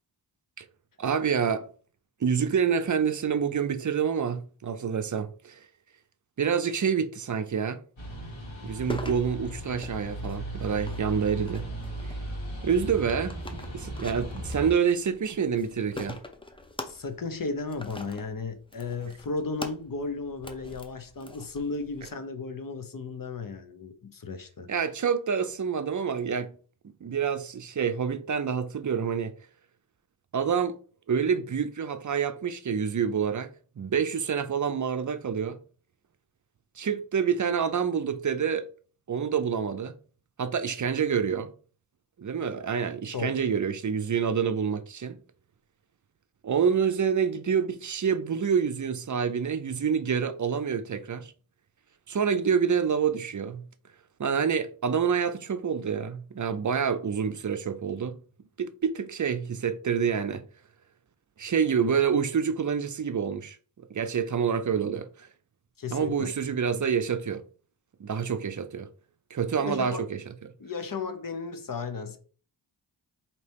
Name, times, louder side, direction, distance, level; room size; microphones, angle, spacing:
voice 1, 1.0-1.7 2.2-5.6 6.4-7.8 8.6-11.7 12.0-12.2 12.6-13.4 13.7-16.2 24.7-26.5 27.0-29.3 30.3-30.8 31.1-33.5 33.8-35.6 36.8-38.7 39.1-39.9 40.4-41.5 42.2-45.2 46.4-51.3 52.1-53.6 54.2-58.2 58.6-60.4 61.4-63.6 63.9-65.3 65.9-67.4 68.0-68.9 69.3-70.3, right 7 dB, 40° right, 0.5 m, -27 dB
sound 1, 8.0-14.7, right 1 dB, 75° left, 1.5 m, -37 dB
sound 2, 8.9-22.1, left 2 dB, 10° left, 0.5 m, -44 dB
voice 2, 16.9-24.7 43.1-43.4 65.8-66.3 69.5-70.1 70.6-72.2, left 4 dB, 45° left, 0.8 m, -34 dB
3.3 x 2.9 x 4.2 m
cardioid pair, 45°, 45 cm